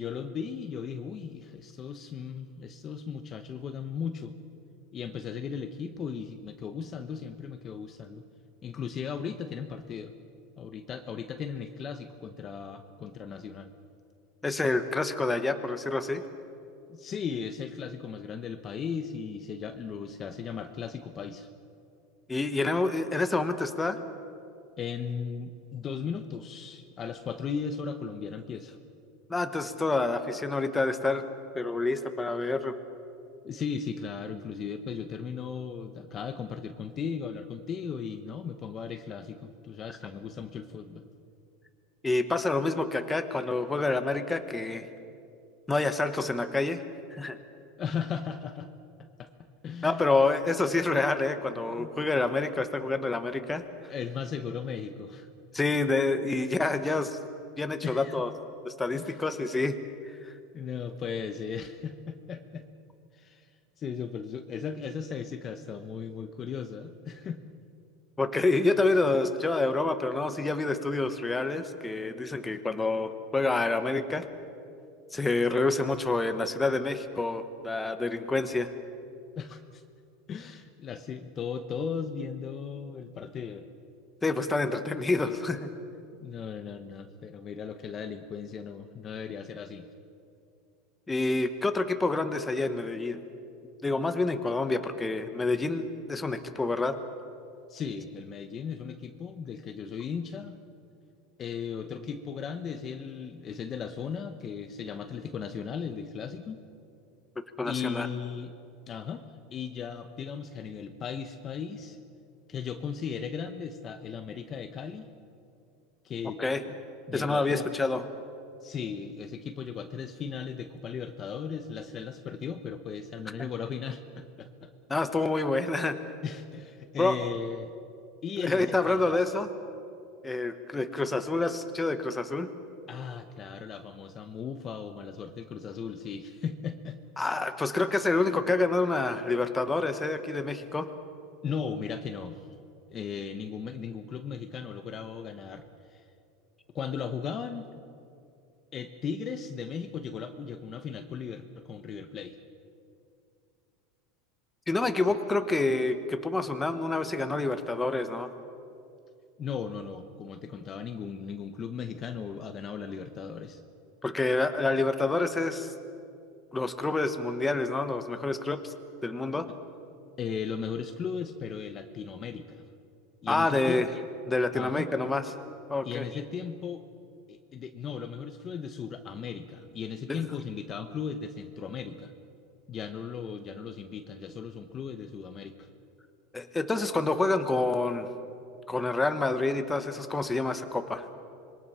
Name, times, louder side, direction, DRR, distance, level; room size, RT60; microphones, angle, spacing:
voice 1, 0.0-4.4 4.9-8.2 8.6-10.1 10.6-13.7 16.9-21.5 24.8-28.8 33.4-41.0 47.8-48.7 49.2-49.3 49.6-50.0 51.6-51.9 53.8-55.3 57.8-58.2 58.9-59.2 60.5-62.7 63.1-63.5 63.8-67.5 79.3-79.8 80.3-83.7 86.1-89.9 97.7-100.6 101.4-106.6 107.6-108.5 108.9-109.3 109.5-112.0 112.5-115.1 116.0-116.4 116.7-116.8 117.1-117.6 118.6-124.7 126.2-127.7 128.2-129.2 132.9-137.0 137.8-137.9 141.4-142.5 142.9-146.0 146.7-147.7 148.7-152.4 159.4-163.6 170.2-172.6 173.2-173.8 174.5-174.9 175.8-176.8 177.3-182.1 182.7-185.7, left 6 dB, 25° left, 7 dB, 1.0 m, -37 dB
voice 2, 14.4-16.2 22.3-24.0 29.3-31.2 31.5-32.7 42.0-44.9 45.7-46.8 47.1-47.4 49.8-53.6 55.5-57.2 57.6-58.3 58.6-59.8 60.2-60.3 68.2-74.2 75.1-78.7 84.2-85.7 91.1-93.2 93.8-97.0 107.6-108.1 116.4-116.6 117.1-118.0 123.4-123.5 124.9-126.0 126.9-127.3 128.4-129.5 130.2-132.5 137.2-140.9 154.7-158.3 164.0-165.7 166.5-168.7 169.0-169.5 173.3-173.9 174.3-175.2 175.7-176.0 180.1-180.2 186.3-188.1 188.7-191.0, left 3 dB, 10° left, 8 dB, 1.2 m, -28 dB
26.0 x 22.5 x 5.7 m, 2.4 s
supercardioid pair, 155°, 0 cm